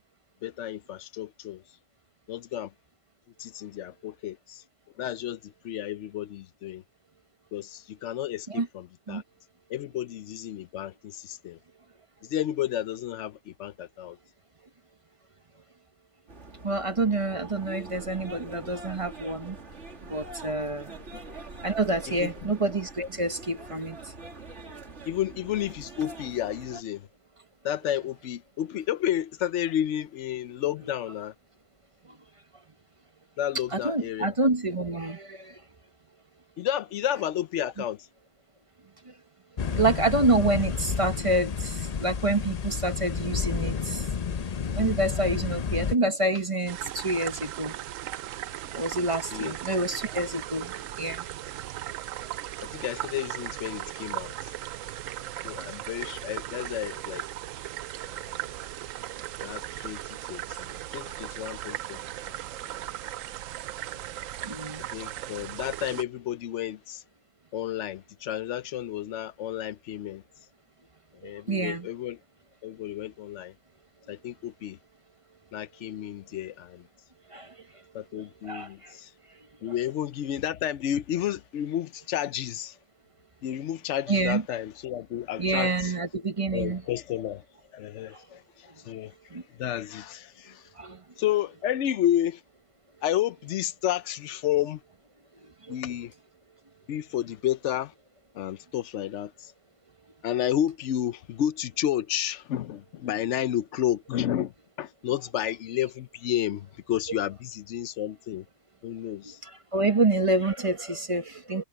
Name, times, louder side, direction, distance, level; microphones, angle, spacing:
voice 1, 0.4-1.6 2.3-2.7 3.4-4.6 5.0-6.8 7.5-9.2 9.7-11.6 12.2-14.2 22.2-22.3 25.0-27.1 27.6-31.3 33.4-34.3 36.6-38.1 49.3-49.5 52.6-54.5 55.4-57.2 58.1-58.4 59.4-62.0 64.0-64.1 64.9-67.0 67.5-70.2 71.2-72.2 72.6-73.5 74.1-74.8 75.5-76.8 77.9-79.1 79.6-82.7 83.4-85.9 86.5-87.4 87.7-89.1 89.6-90.6 91.2-92.4 93.0-94.8 95.7-96.1 96.9-97.9 98.3-99.5 100.2-108.4 108.8-109.4 110.2-110.3, left 11 dB, 65° left, 0.9 m, -31 dB
sound 1, 16.3-26.8, right 3 dB, 55° right, 2.7 m, -44 dB
voice 2, 16.6-19.6 20.1-21.0 21.6-24.1 33.7-35.6 39.0-39.1 39.7-44.1 44.7-47.8 48.7-51.3 52.2-52.3 64.4-64.8 71.2-71.9 77.3-77.6 78.1-79.0 79.6-79.7 84.1-84.4 85.4-86.8 88.1-88.2 89.3-89.4 90.8-91.0 95.6-95.7 103.3-103.4 109.2-111.6, right 2 dB, 25° right, 1.1 m, -28 dB
sound 2, 39.6-46.0, left 6 dB, 40° left, 0.5 m, -31 dB
sound 3, 46.7-66.0, right 13 dB, 75° right, 1.0 m, -37 dB
omnidirectional pair, 1.4 m